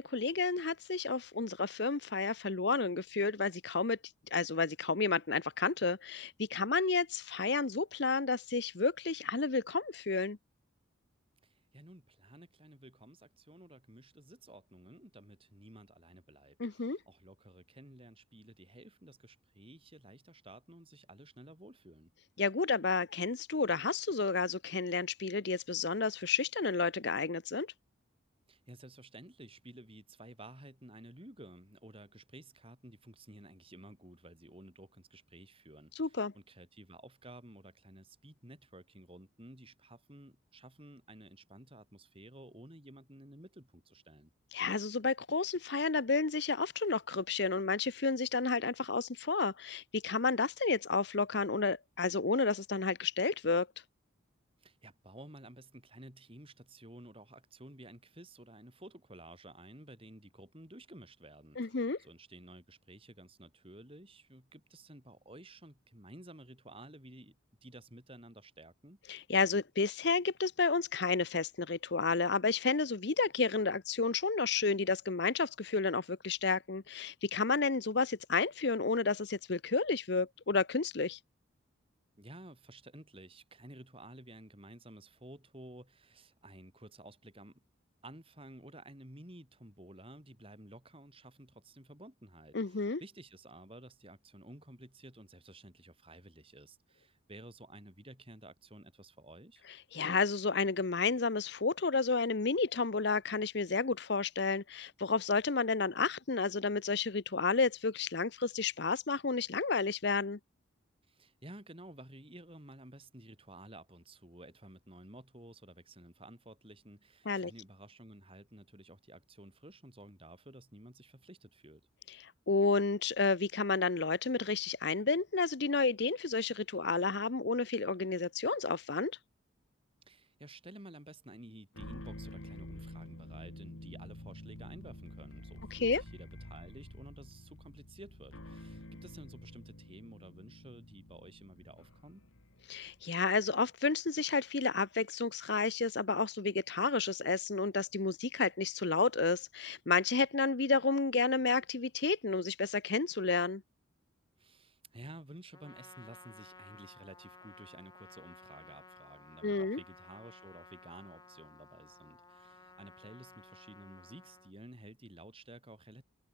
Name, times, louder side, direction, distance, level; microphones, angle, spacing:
voice 1, 0.0-4.0 4.3-10.4 16.6-17.0 22.4-27.7 36.0-36.3 44.5-53.7 61.6-62.0 69.1-81.2 92.5-93.0 99.9-110.4 117.3-117.5 122.2-129.1 135.7-136.0 142.7-153.6 159.4-159.8, left 4 dB, 55° left, 0.8 m, -31 dB
voice 2, 11.4-22.1 28.5-44.3 54.6-69.0 82.2-87.6 88.0-99.6 111.1-121.8 130.1-142.2 154.4-166.0, right 1 dB, 25° right, 4.2 m, -53 dB
sound 1, 131.7-143.1, left 1 dB, 85° left, 3.2 m, -49 dB
Trumpet, 155.5-164.5, left 3 dB, 20° left, 5.4 m, -56 dB
head